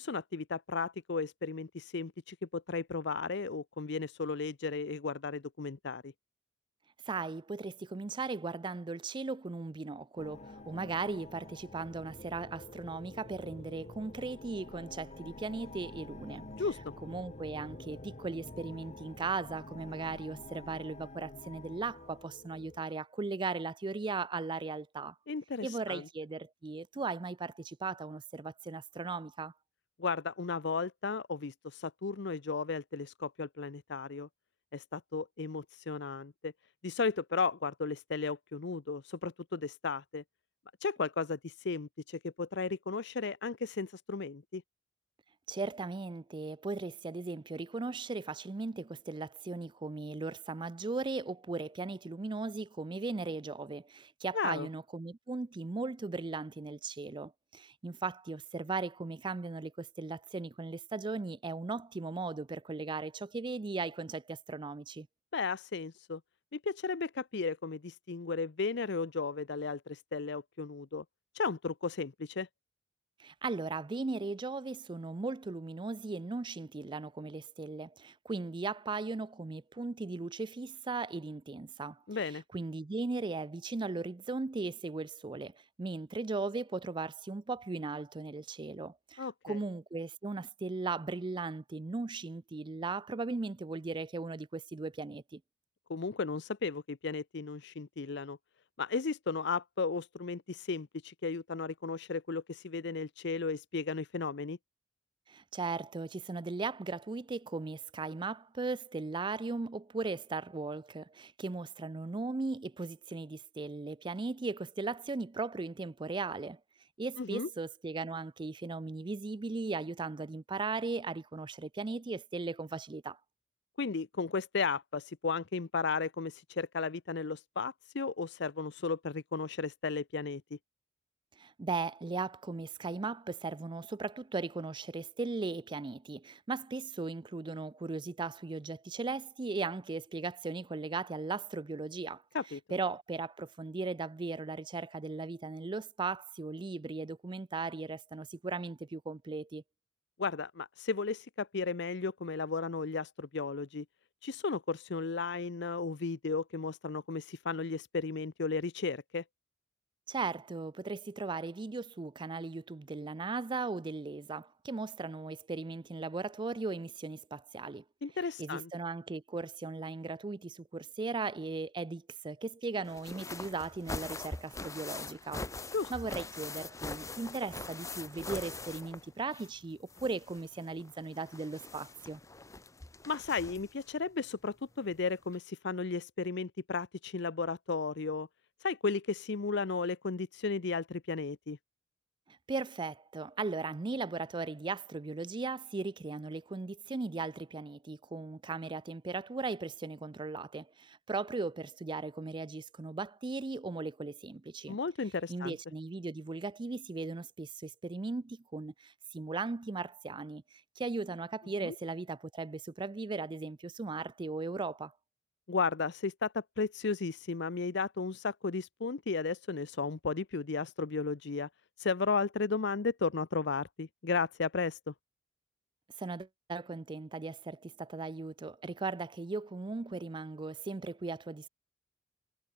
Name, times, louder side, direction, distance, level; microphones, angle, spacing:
voice 1, 0.0-6.1 16.5-16.8 25.3-26.1 30.0-34.3 34.7-36.5 36.8-40.2 40.8-44.6 54.3-54.7 65.3-66.2 66.5-71.0 71.3-72.5 82.1-82.4 89.2-89.6 95.9-98.4 98.8-104.6 117.2-117.5 123.8-130.6 142.3-142.6 150.2-153.8 154.2-159.2 168.0-168.7 175.7-175.9 183.1-188.3 188.6-191.6 204.7-205.6 211.6-211.7 215.5-221.5 221.8-224.9, left 4 dB, 60° left, 0.6 m, -34 dB
voice 2, 7.0-16.4 17.0-25.2 25.6-29.5 45.5-65.1 73.2-95.4 105.3-116.6 117.0-123.2 131.4-142.2 142.7-149.6 160.1-167.8 168.4-175.6 175.9-182.2 192.3-204.8 205.3-214.9 226.0-231.5, right 3 dB, 25° right, 0.4 m, -37 dB
sound 1, 10.2-22.8, left 2 dB, 35° left, 1.2 m, -49 dB
sound 2, 172.8-179.6 179.9-183.8 184.9-185.0 185.3-185.4, left 3 dB, 15° left, 1.0 m, -43 dB
head